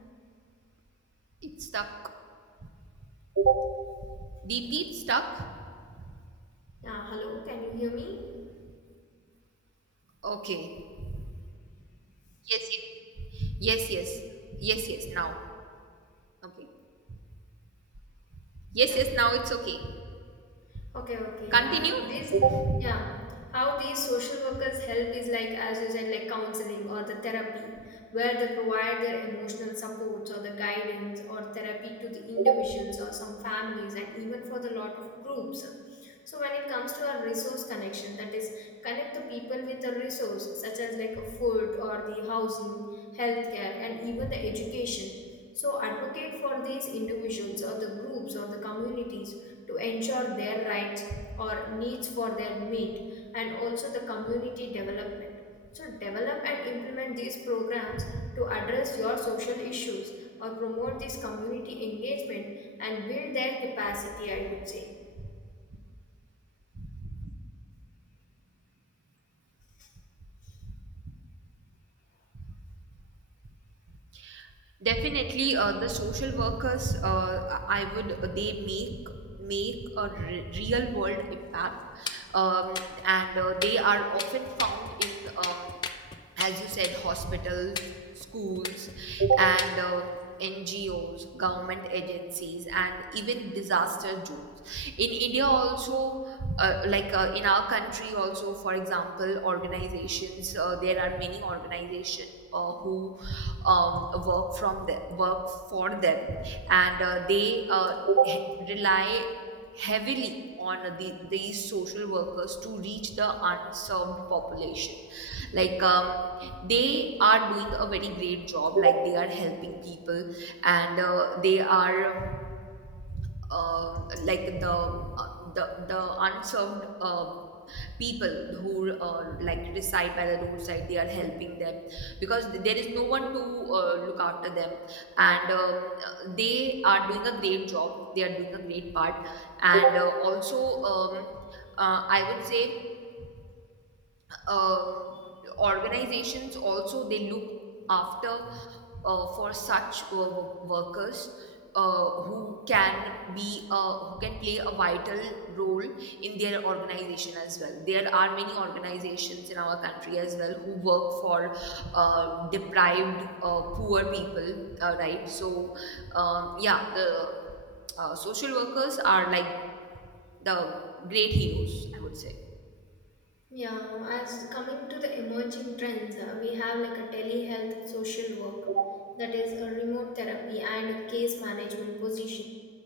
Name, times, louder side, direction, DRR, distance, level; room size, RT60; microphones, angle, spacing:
voice 1, 1.4-1.8 3.4-3.6 4.4-5.5 10.2-10.7 11.0-11.2 12.5-12.6 13.3-14.2 14.6-15.3 16.4-16.7 18.7-19.9 21.5-22.8 32.4-32.5 66.8-66.9 67.2-67.3 74.2-74.5 74.8-79.1 79.4-81.7 82.0-85.7 86.4-87.8 88.2-105.4 105.7-109.2 109.7-122.4 123.1-127.3 127.7-142.8 144.5-145.1 145.4-147.4 147.9-148.7 149.0-151.3 151.7-167.4 168.0-169.5 170.4-172.3 178.7-178.8, right 4 dB, 65° right, 7 dB, 0.6 m, -28 dB
voice 2, 6.8-8.3 18.8-19.0 20.9-22.3 22.8-23.1 23.5-35.7 36.0-45.1 45.6-49.3 49.7-51.1 51.4-55.3 55.7-60.1 60.4-64.9 141.7-141.8 173.5-178.6 179.2-182.4, left 2 dB, 45° left, 2 dB, 1.2 m, -33 dB
sound 1, 81.4-82.4 82.6-83.3 83.6-83.7 84.0-86.5 86.7-87.4 87.8-87.9 88.2-88.3 88.6-89.7 90.1-90.2, left 6 dB, 25° left, 0.4 m, -34 dB
10.5 x 6.3 x 5.3 m, 2.1 s
head